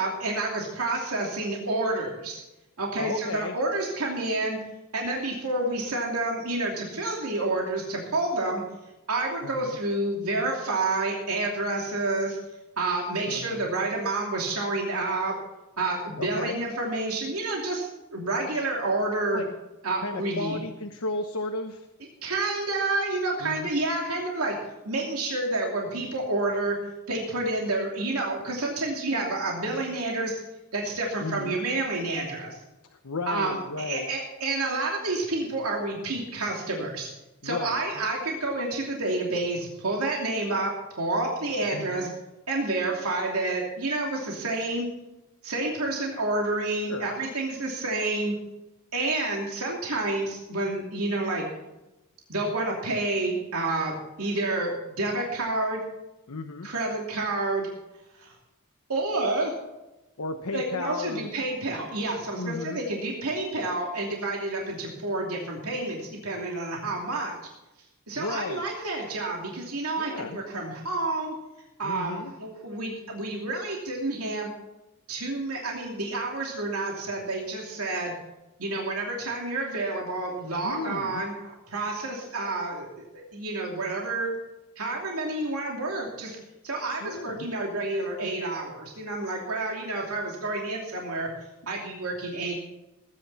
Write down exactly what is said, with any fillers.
Um, and I was processing orders. Okay, okay, so the orders come in, and then before we send them, you know, to fill the orders, to pull them, I would go through, verify addresses, uh, make sure the right amount was showing up, uh, billing information, you know, just regular order like, uh, kind of review. Quality control, sort of? Kinda, you know, kinda, yeah, kind of like making sure that when people order, they put in their, you know, because sometimes you have a, a billing address that's different mm-hmm. from your mailing address. Right, um, right. And, and a lot of these people are repeat customers. So right. I, I could go into the database, pull that name up, pull up the address, and verify that, you know, it was the same, same person ordering, sure. everything's the same. And sometimes when, you know, like, they'll want to pay uh, either debit card, mm-hmm. credit card, or or PayPal. They can also do PayPal. Yes, I was going to mm-hmm. say they can do PayPal and divide it up into four different payments depending on how much. So right. I like that job because, you know, I could work from home. Um, mm-hmm. We we really didn't have too many. I mean, the hours were not set. They just said, you know, whatever time you're available, log on. Process, uh, you know, whatever, however many you want to work. Just so I was working my regular eight hours. You know, I'm like, well, you know, if I was going in somewhere, I'd be working eight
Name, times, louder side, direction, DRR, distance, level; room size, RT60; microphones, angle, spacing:
voice 1, 0.0-2.4 2.8-4.6 4.9-8.6 9.1-12.4 12.8-15.4 15.8-19.4 19.8-20.6 22.2-24.6 24.8-26.8 27.1-30.4 30.7-32.6 33.3-33.6 33.8-37.1 37.4-42.1 42.5-44.9 45.4-48.3 48.9-51.5 52.3-55.8 56.6-57.7 58.2-58.3 58.9-59.5 60.5-67.3 68.1-71.3 71.8-74.5 75.1-78.1 78.6-84.3 84.8-86.4 86.6-91.3 91.7-92.5, right 2 dB, 75° right, -1 dB, 2.9 m, -29 dB
voice 2, 3.0-3.6 9.4-9.8 13.3-13.7 16.2-16.6 19.3-19.5 20.0-21.9 23.4-23.7 31.2-31.6 32.9-34.1 37.4-38.0 41.7-42.1 46.7-47.1 56.3-56.7 60.2-61.3 62.4-62.8 68.1-68.6 70.0-70.4 71.8-72.3 80.6-81.2 86.9-87.5, left 3 dB, 80° left, 5 dB, 1.1 m, -34 dB
20.0 x 10.0 x 4.2 m, 0.99 s
head